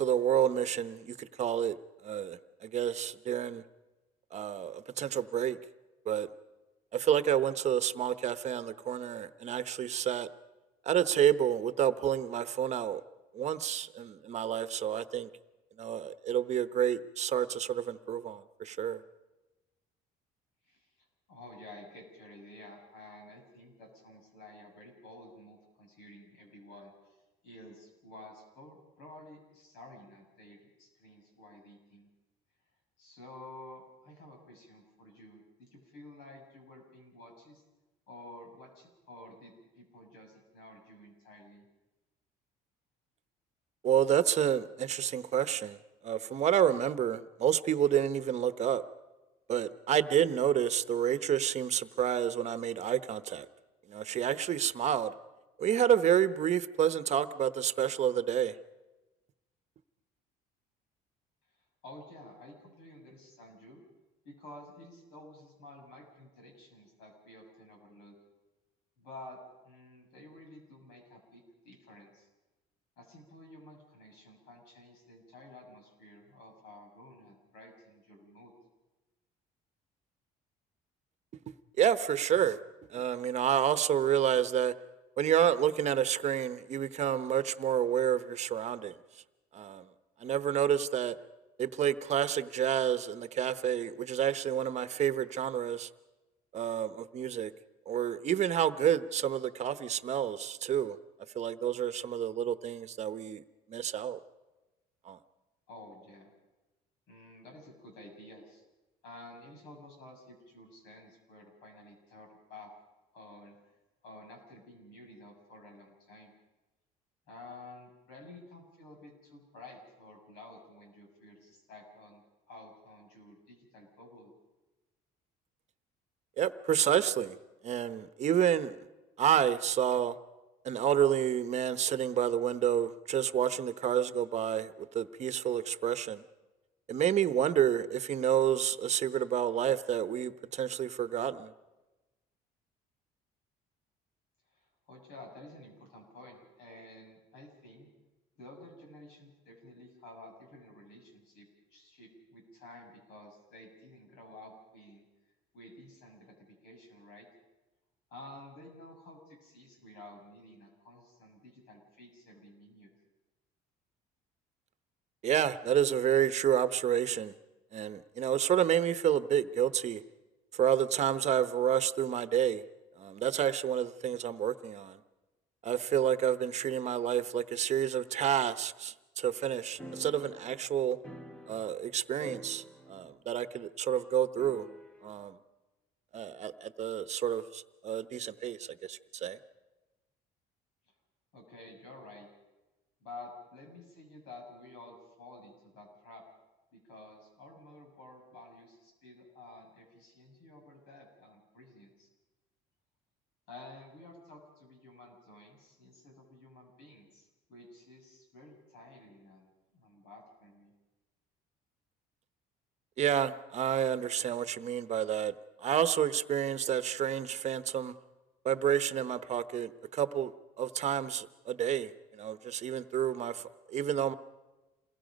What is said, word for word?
to the world mission, you could call it. Uh, I guess during uh, a potential break, but I feel like I went to a small cafe on the corner and actually sat at a table without pulling my phone out once in, in my life. So I think you know it'll be a great start to sort of improve on for sure. Oh, yeah, I get your idea. And I think that sounds like a very bold move considering everyone else was po- probably staring at their screens while eating. So, I have a question for you. Did you feel like you were being watched or watched, or did people just ignore you entirely? Well, that's an interesting question. Uh, from what I remember, most people didn't even look up. But I did notice the waitress seemed surprised when I made eye contact. You know, she actually smiled. We had a very brief, pleasant talk about the special of the day. Oh, yeah, I completely understand you because it is those small micro interactions that we often overlook, but mm, they really do make a big difference. A simple human connection can change the entire atmosphere of a room and brighten your mood. Yeah, for sure. Um, you know, I also realized that when you aren't looking at a screen, you become much more aware of your surroundings. Um, I never noticed that they played classic jazz in the cafe, which is actually one of my favorite genres um, of music, or even how good some of the coffee smells too. I feel like those are some of the little things that we miss out on. Oh, yeah, mm, that is a good idea. And it is almost as if your sense were finally turned back on, on after being muted off for a long time. And reality can feel a bit too bright or loud when you feel stuck on out on your digital bubble. Yep, precisely. And even I saw an elderly man sitting by the window, just watching the cars go by with a peaceful expression. It made me wonder if he knows a secret about life that we potentially forgotten. Oh, yeah, that is an important point, and I think the older generations definitely have a different relationship ship with time because they didn't grow up with with instant gratification, right? And they know how to exist without needing a constant digital fix every minute. Yeah, that is a very true observation. And, you know, it sort of made me feel a bit guilty for other times I've rushed through my day. Um, that's actually one of the things I'm working on. I feel like I've been treating my life like a series of tasks to finish instead of an actual uh, experience uh, that I could sort of go through um, uh, at, at the sort of uh, decent pace, I guess you could say. Okay, you're right. But let me say you that we all fall into that trap because our modern world values speed and efficiency over depth and presence. And we are taught to be human doings instead of human beings, which is very tiring and, and bad for me. Yeah, I understand what you mean by that. I also experienced that strange phantom vibration in my pocket a couple of times a day. You know, just even through my, ph- even though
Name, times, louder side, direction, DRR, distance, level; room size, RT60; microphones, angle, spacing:
voice 1, 0.0-1.8 2.0-3.6 4.3-5.6 6.1-6.3 6.9-10.3 10.9-13.0 13.3-15.3 15.8-19.0 43.8-45.8 46.0-48.8 49.5-53.5 53.9-55.1 55.6-58.6 81.8-82.6 82.9-84.7 85.2-89.0 89.5-89.9 90.2-91.2 91.6-95.9 96.5-97.5 97.9-101.0 101.3-103.4 103.7-104.2 105.0-105.2 126.4-127.4 127.6-128.7 129.2-130.2 130.6-136.2 136.9-141.5 165.2-167.3 167.7-170.0 170.5-172.6 173.0-175.0 175.6-181.0 181.5-184.7 185.0-185.4 186.1-189.4 213.0-215.3 215.6-217.9 218.4-220.3 220.6-224.1, right 10 dB, 45° right, 13 dB, 0.9 m, -29 dB
voice 2, 21.3-32.1 33.0-37.6 38.1-41.6 61.8-63.8 64.2-68.1 69.0-72.3 73.0-78.5 105.7-106.3 107.1-108.6 109.0-112.7 113.1-113.7 114.0-116.3 117.3-124.3 144.5-147.9 148.4-155.1 155.5-157.3 158.1-162.9 191.3-192.3 193.0-196.2 196.7-202.1 203.5-210.7, left 2 dB, 90° left, 3 dB, 7.1 m, -52 dB
sound 1, 179.8-181.9 182.2-183.2 183.5-183.6 184.4-185.2, right 1 dB, 10° left, 1.2 m, -48 dB
28.0 x 21.5 x 5.3 m, 1.1 s
cardioid pair, 125°, 16 cm